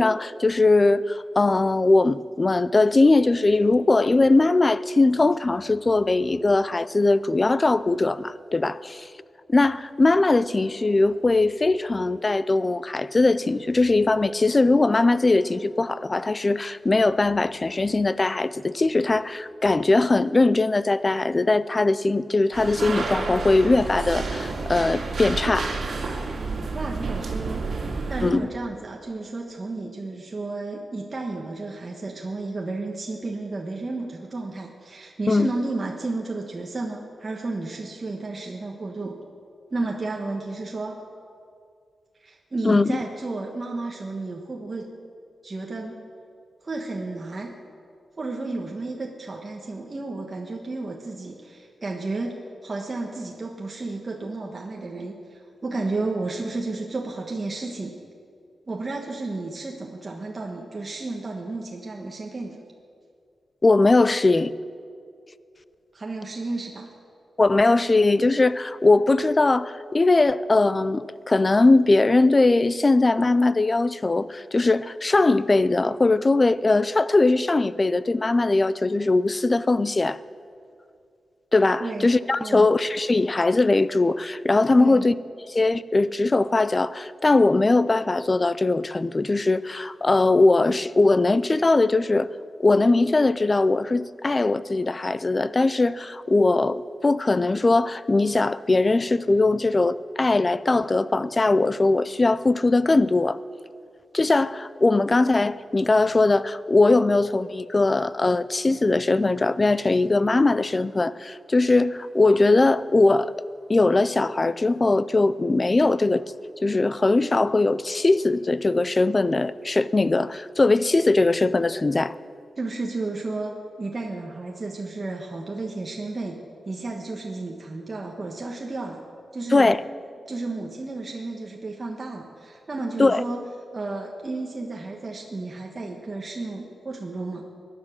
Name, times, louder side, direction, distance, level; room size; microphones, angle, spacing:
voice 1, 0.0-9.1 9.5-25.7 28.2-28.5 35.3-35.5 42.6-43.0 63.6-64.5 67.4-80.2 81.5-85.1 85.5-92.3 92.6-103.4 104.1-113.3 113.7-116.2 116.6-122.1 129.5-129.8 133.0-133.2, left 2 dB, 25° left, 0.4 m, -20 dB
sound 1, 22.5-28.3, right 4 dB, 55° right, 2.5 m, -30 dB
voice 2, 26.7-27.6 28.1-39.2 39.7-41.0 42.2-44.9 45.4-46.0 46.6-47.5 48.2-58.0 58.7-62.6 65.9-66.9 81.8-82.1 82.4-82.7 84.8-85.0 122.6-129.0 129.3-129.7 130.3-133.4 133.7-137.4, right 3 dB, 25° right, 1.3 m, -32 dB
22.0 x 10.0 x 6.3 m
wide cardioid pair, 160°, 0 cm